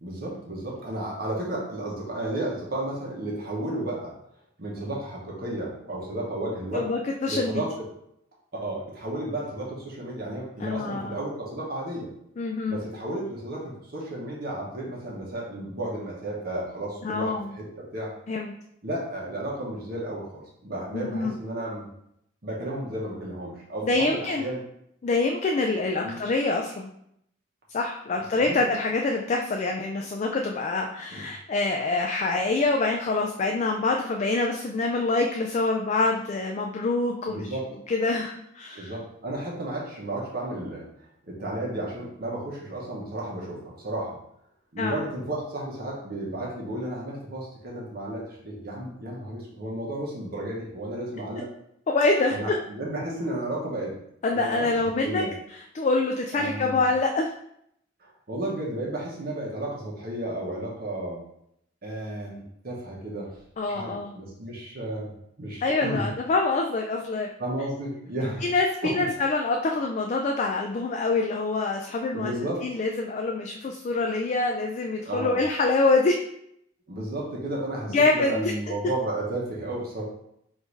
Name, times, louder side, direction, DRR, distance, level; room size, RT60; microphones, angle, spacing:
voice 1, 0.0-4.2 4.6-6.9 7.3-7.7 8.5-12.1 12.7-18.1 18.8-21.9 22.4-24.6 26.0-26.2 28.4-28.6 31.1-31.3 37.3-37.7 38.7-40.9 41.2-44.2 44.7-51.5 52.3-53.9 54.3-54.7 55.0-55.3 56.3-56.8 58.0-61.2 61.8-63.3 63.7-65.1 65.4-66.1 67.4-68.5 68.8-69.1 72.1-72.6 75.0-75.4 76.9-80.0, right 1 dB, 50° right, -3 dB, 1.1 m, -33 dB
voice 2, 6.7-7.6 10.6-11.3 12.4-12.8 17.0-17.5 18.3-18.5 20.9-21.3 23.8-24.4 25.0-26.9 27.7-37.5 37.9-38.9 44.8-45.0 51.9-52.3 54.2-55.2 55.7-57.3 63.6-64.1 65.6-67.3 68.4-72.3 72.6-76.2 77.9-78.5, left 3 dB, 40° left, 2 dB, 0.3 m, -25 dB
3.6 x 2.7 x 4.6 m, 0.75 s
head